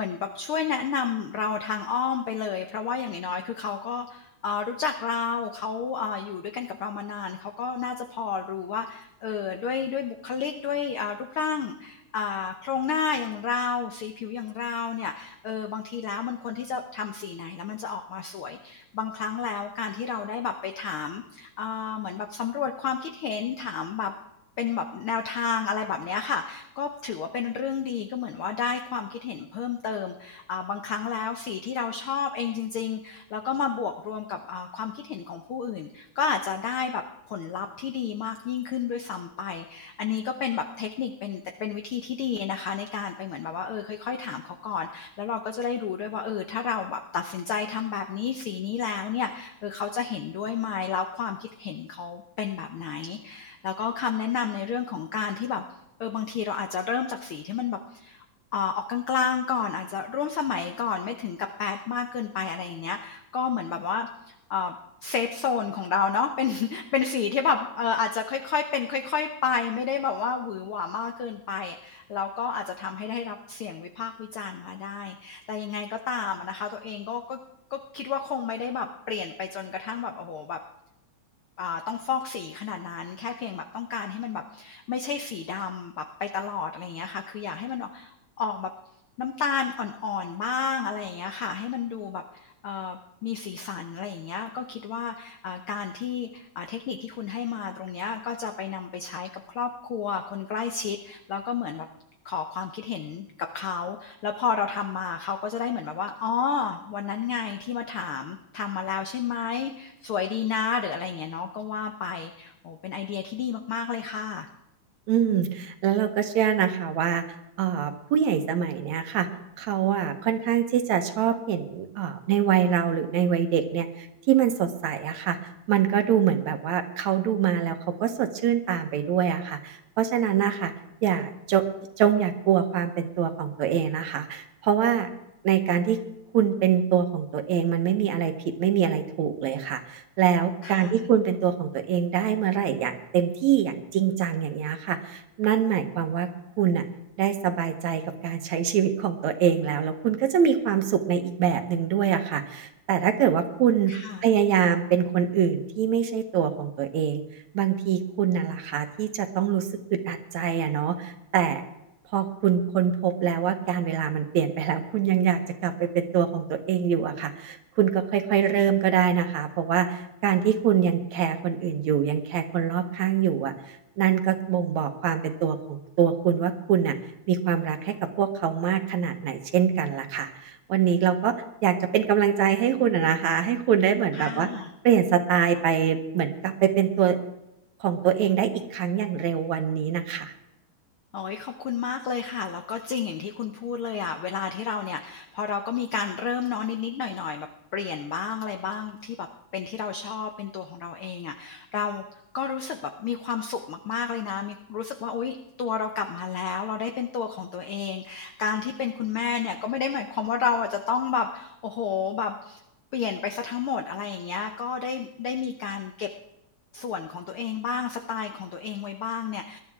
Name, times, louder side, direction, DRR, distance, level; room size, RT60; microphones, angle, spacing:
voice 1, 0.0-24.1 24.6-55.6 56.0-58.2 58.5-64.8 65.0-77.4 77.7-80.6 81.6-88.7 89.2-101.9 102.2-114.5 140.6-141.0 153.9-154.3 184.1-184.7 191.1-197.5 197.7-199.3 199.5-202.0 202.3-212.6 212.9-216.1 216.7-219.6, left 7 dB, 75° left, 7 dB, 1.2 m, -31 dB
voice 2, 115.1-117.2 117.6-119.3 119.6-125.4 125.7-130.7 131.0-131.6 132.0-135.1 135.4-136.0 136.3-138.3 138.6-146.3 146.6-146.9 147.2-153.9 154.2-157.2 157.5-161.6 162.1-173.5 174.0-177.0 177.3-181.3 181.6-184.5 184.8-187.2 187.8-190.3, right 9 dB, 75° right, 8 dB, 2.3 m, -24 dB
20.5 x 12.0 x 3.6 m, 0.89 s
omnidirectional pair, 3.4 m